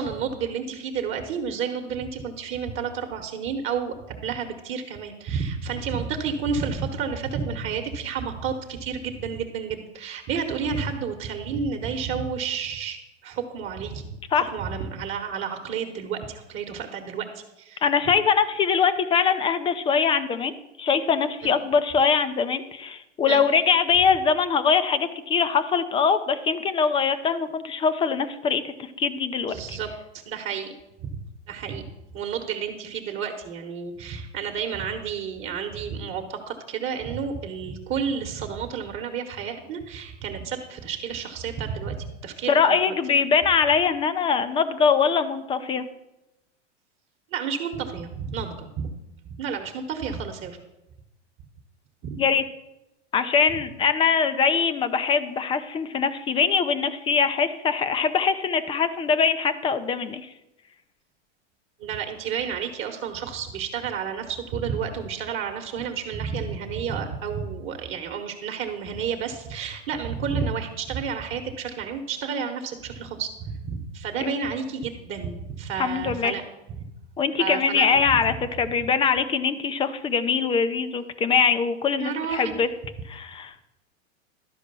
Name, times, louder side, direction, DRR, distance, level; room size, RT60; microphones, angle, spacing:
voice 1, 0.0-14.1 14.3-17.8 21.4-21.5 23.3-23.4 29.5-29.9 30.3-30.7 31.0-31.1 31.5-31.9 32.1-42.9 47.3-48.7 49.3-50.6 52.0-52.2 61.8-76.4 77.4-78.2 81.9-82.5, right 6 dB, 35° right, 4 dB, 1.2 m, -31 dB
voice 2, 17.8-20.5 20.8-29.8 42.5-45.8 52.2-52.4 53.1-60.3 74.2-74.3 75.8-76.3 77.2-82.7 83.0-83.5, left 6 dB, 15° left, 12 dB, 0.5 m, -22 dB
12.0 x 4.9 x 6.8 m, 0.93 s
hypercardioid pair, 120°, 36 cm